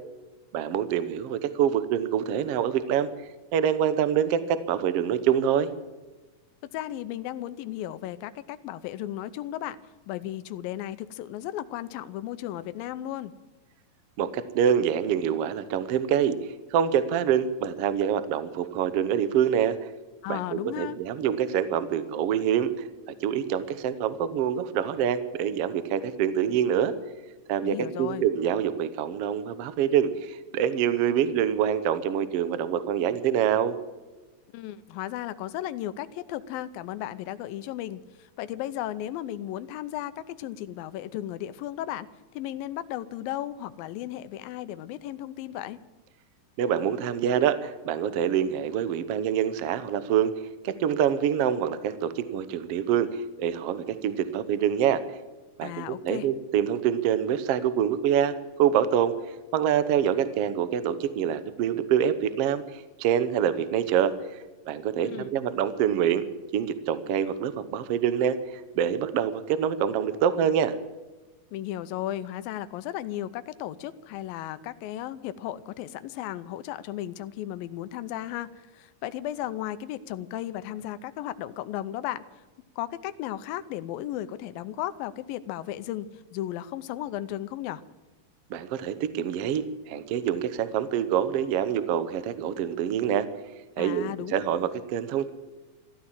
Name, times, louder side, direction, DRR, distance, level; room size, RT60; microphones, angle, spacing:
voice 1, 0.5-3.1 3.5-5.7 14.2-16.3 16.7-19.8 20.3-22.7 23.2-26.9 27.5-33.8 46.6-50.3 50.6-55.0 55.6-59.1 59.5-64.2 64.7-66.2 66.5-70.8 88.5-93.3 93.8-95.3, right 9 dB, 80° right, 13 dB, 1.3 m, -26 dB
voice 2, 6.7-9.8 10.1-13.3 20.2-21.0 27.6-28.3 34.5-42.1 42.3-45.8 55.6-56.3 65.0-65.3 71.5-82.4 82.8-87.8 93.8-94.4, left 13 dB, 90° left, 13 dB, 2.5 m, -35 dB
14.5 x 13.0 x 7.5 m, 1.2 s
omnidirectional pair, 4.1 m